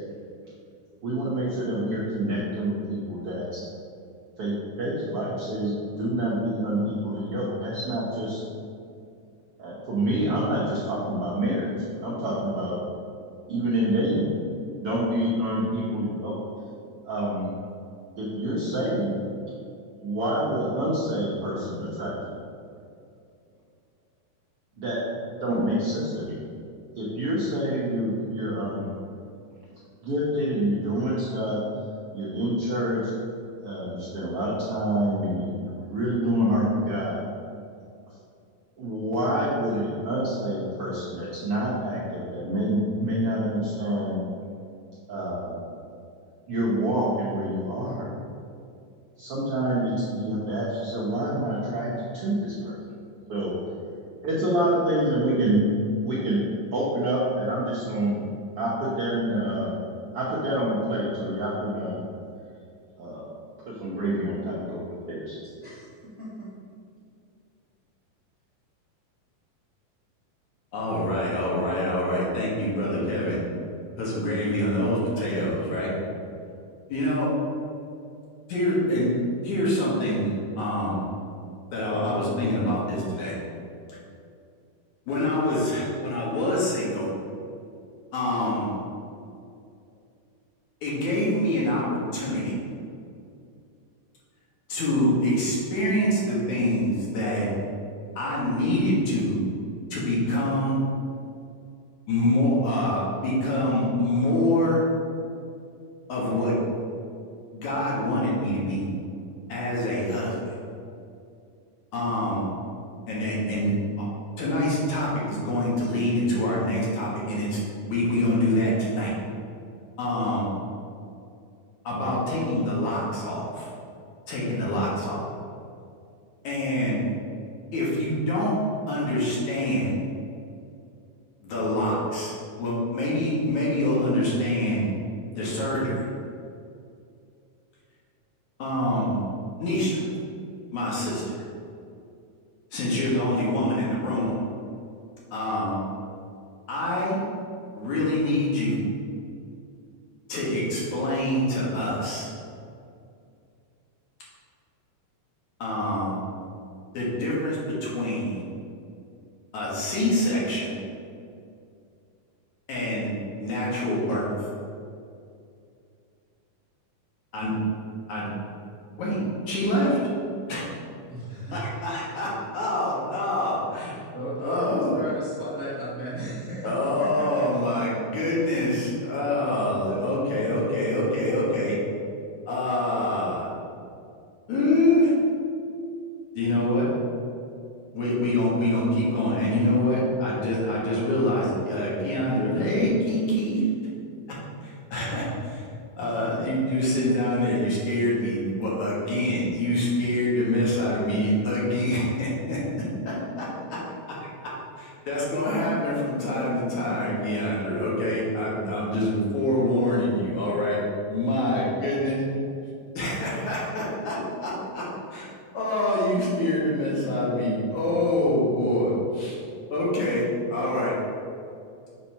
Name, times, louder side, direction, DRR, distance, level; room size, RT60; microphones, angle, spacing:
voice 1, 1.0-3.6 4.4-8.4 9.6-11.7 12.0-12.8 13.5-14.3 14.8-16.4 17.0-17.5 18.2-19.1 20.0-22.3 24.8-26.4 26.9-28.9 30.0-31.6 32.1-33.1 33.6-37.2 38.8-44.2 45.1-45.5 46.5-48.1 49.2-51.9 52.1-53.0 53.3-53.6 54.2-55.6 56.0-56.4 56.7-58.2 58.6-59.8 60.1-62.0 63.0-63.2 63.7-65.4, right 1 dB, 60° right, -8 dB, 1.5 m, -27 dB
voice 2, 65.6-66.5 171.1-171.7 174.1-176.6 177.0-177.5, equal, 30° right, -11 dB, 1.3 m, -34 dB
voice 3, 70.7-73.4 74.0-75.9 76.9-77.3 78.5-79.1 79.4-81.0 81.7-83.4 85.1-87.1 88.1-88.8 90.8-92.6 94.7-97.5 98.2-99.4 99.9-100.8 102.1-104.9 106.1-106.6 107.5-108.9 109.5-110.5 111.9-112.5 113.1-114.1 114.4-119.2 120.0-120.6 121.8-123.7 124.3-125.2 126.4-127.1 127.7-128.6 128.9-130.0 131.4-134.9 135.3-136.0 138.6-139.2 139.6-140.1 140.7-141.4 142.7-144.4 145.3-145.8 146.7-147.2 147.7-148.8 150.3-152.3 155.6-156.1 156.9-158.5 159.5-160.7 162.7-164.5 167.3-167.5 168.1-168.3 169.0-169.2 169.5-170.0 170.5-170.7 171.5-174.0 174.4-175.0 176.6-181.8 182.5-183.5 184.5-185.1 186.3-186.9 187.9-193.7 194.3-195.7 196.0-203.8 204.2-210.8 211.1-212.2 212.9-214.8 215.1-219.4 219.7-220.9, left 1 dB, 60° left, -5 dB, 2.7 m, -25 dB
7.4 x 4.2 x 5.5 m, 2.4 s
omnidirectional pair, 3.9 m